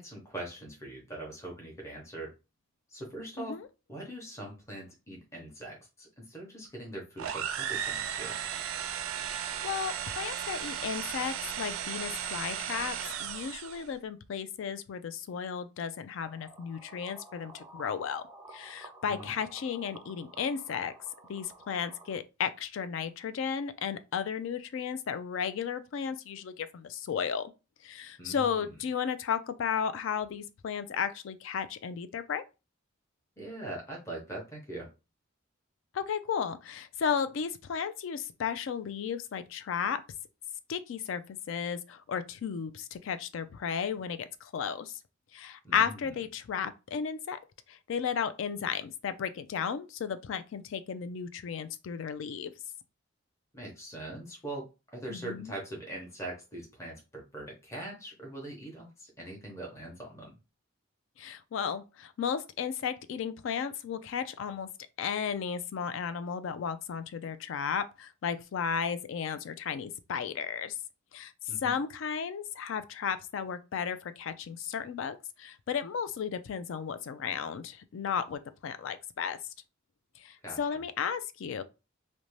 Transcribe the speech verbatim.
Some questions for you that I was hoping you could answer. So first off, hmm why do some plants eat insects instead of just getting their food like other plants do? Well, plants that eat insects, like Venus flytraps, usually live in places where the soil doesn't have enough nutrients for them to grow well. By Hmm. catching and eating insects, these plants get extra nitrogen and other nutrients that regular plants usually get from the soil. So, do Mm. you want to talk about how these plants actually catch and eat their prey? Yeah, I'd like that. Thank you. Okay, cool. So these plants use special leaves like traps, sticky surfaces, or tubes to catch their prey when it gets close. After they Mm. trap an insect, they let out enzymes that break it down so the plant can take in the nutrients through their leaves. Makes sense. Well, are there certain Mhm. types of insects these plants prefer to catch, or will they eat almost anything that lands on them? Well, most insect eating plants will catch almost any small animal that walks onto their trap, like flies, ants, or tiny spiders. Hmm. Some kinds have traps that work better for catching certain bugs, but it mostly depends on what's around, not what the plant likes best. So let Gotcha. me ask you,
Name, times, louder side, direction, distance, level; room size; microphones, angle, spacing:
voice 1, 0.0-2.3 2.9-3.6 3.9-8.4 19.1-19.3 28.2-28.7 33.4-34.9 45.6-46.1 53.5-60.3 71.5-71.7 80.4-80.8, right 1 dB, 15° left, 0.8 m, -42 dB
sound 1, 7.2-13.9, right 9 dB, 80° right, 0.3 m, -35 dB
voice 2, 9.2-18.2 18.5-20.9 21.3-27.5 27.8-32.4 35.9-40.0 40.7-45.0 45.3-47.4 47.7-52.5 55.1-55.5 61.2-64.7 65.0-70.8 71.1-71.3 71.6-79.4 80.2-81.6, left 7 dB, 65° left, 0.3 m, -34 dB
sound 2, 16.1-22.2, right 2 dB, 15° right, 0.5 m, -52 dB
2.6 x 2.1 x 3.1 m
head